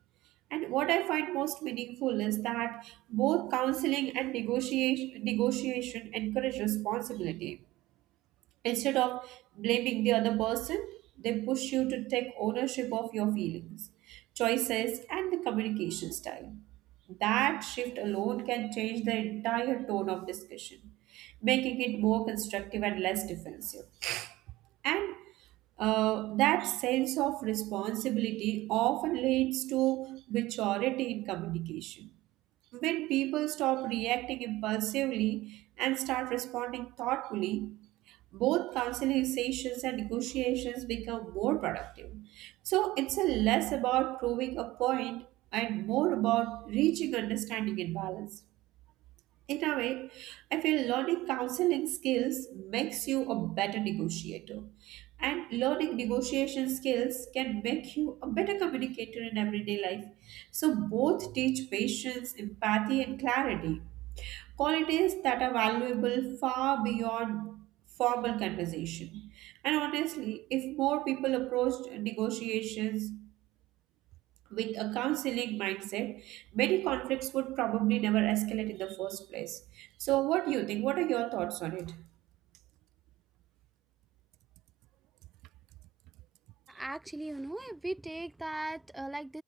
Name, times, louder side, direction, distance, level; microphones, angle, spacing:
voice 1, 0.5-7.6 8.6-16.6 17.1-20.8 21.1-24.4 24.8-25.3 25.8-32.1 32.7-37.8 38.1-48.4 49.5-63.9 64.2-67.7 68.0-73.3 74.5-82.1, right 18 dB, 70° right, 0.5 m, -31 dB
voice 2, 86.7-89.4, right 2 dB, 10° right, 2.2 m, -38 dB
hypercardioid pair, 50°, 0 cm